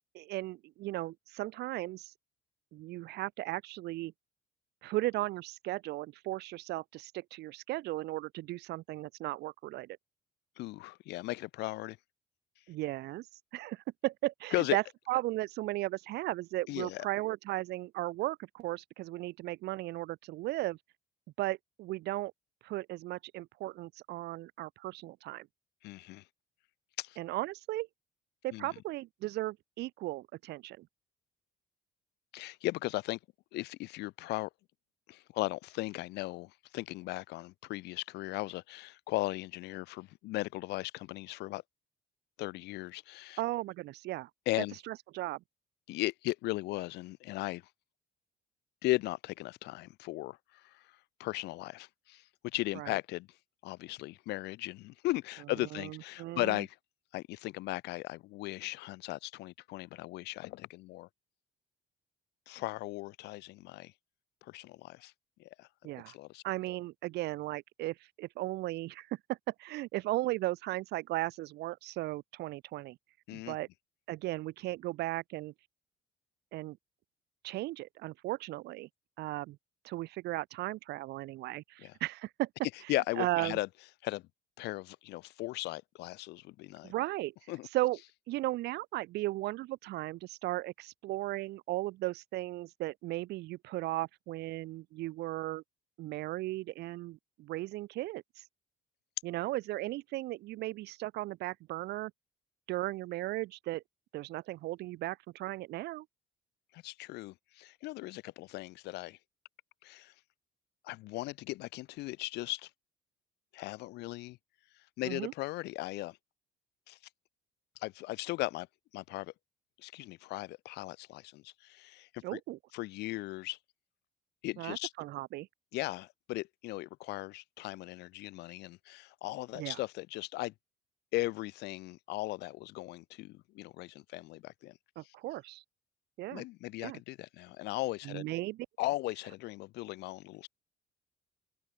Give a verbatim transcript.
And, you know, sometimes you have to actually put it on your schedule and force yourself to stick to your schedule in order to do something that's not work related. Ooh, yeah, make it a priority. Yes. 'Cause it That's the problem that so many of us have is that we're yeah, prioritizing our work, of course, because we need to make money in order to live, but we don't put as much importance on our personal time. mhm, And honestly, they mhm. probably deserve equal attention. Yeah, because I think if if you're prior well, I don't think, I know, thinking back on previous career, I was a quality engineer for medical device companies for about thirty years, Oh my goodness, yeah. That's a and stressful job. it it really was, and and I did not take enough time for personal life, which it Right. impacted, obviously, marriage and other things. But Mhm. I, I you thinking back, I, I wish hindsight's twenty twenty, but I wish I had taken more prioritizing my personal life. Yeah, that Yeah. makes a lot of sense. I mean, again, like if if only if only those hindsight glasses weren't so twenty twenty. But Mhm. again, we can't go back and and change it, unfortunately, um, till we figure out time travel anyway. Yeah, yeah. I wish I had Um, a had a pair of you know foresight glasses would be nice. right. So, you know, now might be a wonderful time to start exploring all of those things that maybe you put off when you were married and raising kids. You know, is there anything that you maybe stuck on the back burner during your marriage that there's nothing holding you back from trying it now? That's true. You know, there is a couple of things that I I wanted to get back into. It's just haven't really made it a Mhm. priority. I uh I've I've still got my my private excuse me, private pilot's license. And for Oh, for years it well, that's a just fun hobby. yeah, but it you know, it requires time and energy and money and all of that Yeah. stuff that just I everything all of that was going to, you know, raising family back then. Of course. Yeah. Maybe maybe I Yeah. could do that now. And I always had a Maybe. always had a dream of building my own little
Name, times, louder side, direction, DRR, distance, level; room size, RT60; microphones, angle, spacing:
voice 1, 0.1-2.1 2.7-4.1 4.8-10.0 12.7-13.3 13.5-20.8 21.4-22.3 22.6-25.5 27.2-27.9 28.4-30.9 43.4-44.3 44.9-45.4 52.7-53.0 55.7-56.6 65.8-66.1 66.4-73.0 73.3-73.7 74.1-75.5 76.5-76.8 77.4-78.9 79.2-79.6 79.8-82.5 83.2-83.6 86.8-87.3 87.7-88.0 88.3-95.6 96.0-98.2 99.2-102.1 102.7-103.8 104.1-106.0 115.0-115.3 122.2-122.6 124.6-125.5 129.5-129.8 135.0-135.6 136.2-136.4 136.8-137.0 138.0-138.7, right 17 dB, 80° right, 1.0 m, -36 dB
voice 2, 10.6-12.0 14.5-14.8 16.7-17.0 25.8-26.2 27.0-27.2 28.5-28.7 32.3-33.2 33.5-34.5 35.1-41.6 42.4-43.4 44.5-44.8 45.9-47.6 48.8-50.4 50.6-50.8 51.2-53.3 53.6-56.8 57.1-61.1 62.5-63.9 64.4-65.1 65.4-65.7 66.1-66.4 73.3-73.6 81.8-81.9 82.9-83.7 84.0-84.2 84.6-86.9 87.5-87.7 106.7-109.2 109.8-110.1 110.8-112.7 113.5-114.4 115.0-116.2 116.9-117.0 117.8-118.7 118.9-119.3 119.8-122.4 122.7-123.6 124.4-124.9 125.7-130.5 131.1-134.7 136.3-138.2 138.8-140.5, left 19 dB, 80° left, 0.9 m, -37 dB
open air
cardioid pair, 110°, 17 cm